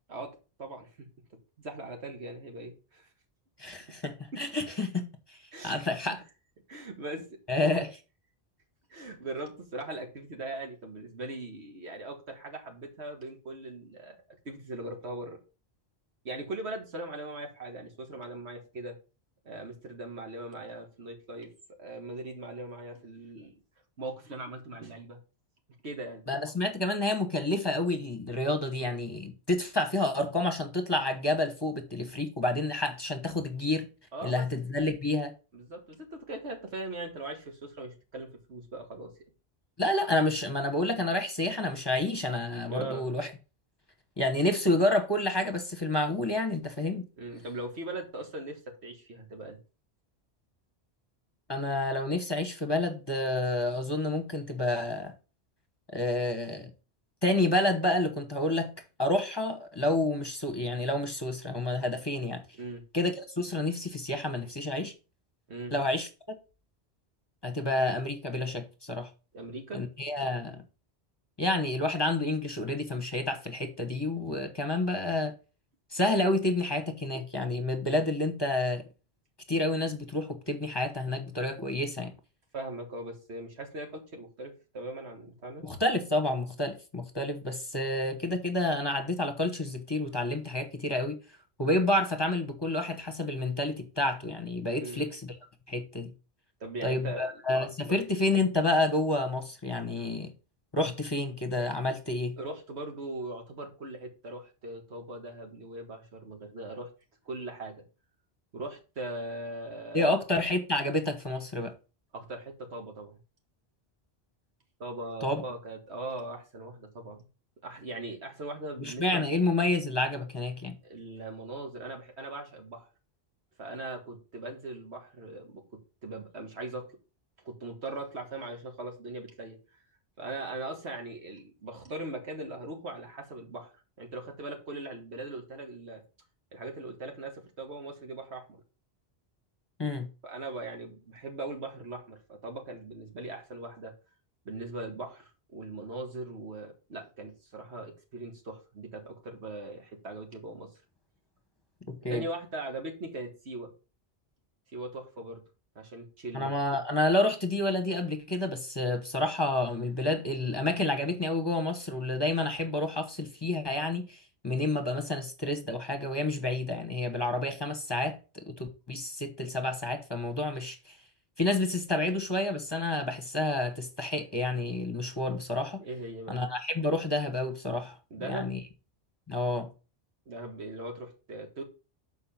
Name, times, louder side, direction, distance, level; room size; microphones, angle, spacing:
voice 1, 0.6-1.1 1.6-3.1 4.3-4.4 5.5-6.2 6.7-7.4 7.7-7.8 8.9-14.2 14.5-15.4 16.3-19.0 19.5-21.5 21.8-23.5 24.0-25.2 25.8-26.2 34.1-34.5 35.5-39.1 42.7-43.1 47.2-49.6 62.6-62.8 65.5-65.7 69.3-69.8 82.5-85.7 94.8-95.1 96.6-97.3 102.4-106.9 107.3-107.8 108.5-110.1 112.1-113.2 114.8-117.2 117.6-119.3 120.8-122.9 123.6-125.6 126.0-126.9 127.4-129.6 130.2-133.7 134.0-136.0 136.5-138.6 140.2-143.9 144.5-150.7 152.1-153.7 154.7-155.4 155.8-156.5 175.8-176.4 178.1-178.5 180.3-181.6, right 2 dB, 90° right, 1.9 m, -40 dB
voice 2, 3.6-5.4 5.6-6.2 7.5-7.9 26.3-33.9 34.2-35.3 39.8-43.3 44.2-47.0 51.5-55.1 55.9-56.7 57.2-58.7 59.0-62.4 62.9-64.9 65.7-66.1 67.4-69.1 69.7-70.6 71.4-75.3 75.9-78.8 79.5-82.1 85.6-91.2 91.6-95.3 95.7-96.1 96.8-100.3 100.7-102.3 109.9-111.7 115.2-115.4 118.8-120.7 139.8-140.1 151.9-152.2 156.3-164.2 164.4-168.2 168.5-171.0 171.4-175.8 176.3-178.0 178.2-178.6 179.3-179.7, left 2 dB, 25° left, 1.2 m, -29 dB
6.7 x 4.8 x 5.8 m
omnidirectional pair, 1.1 m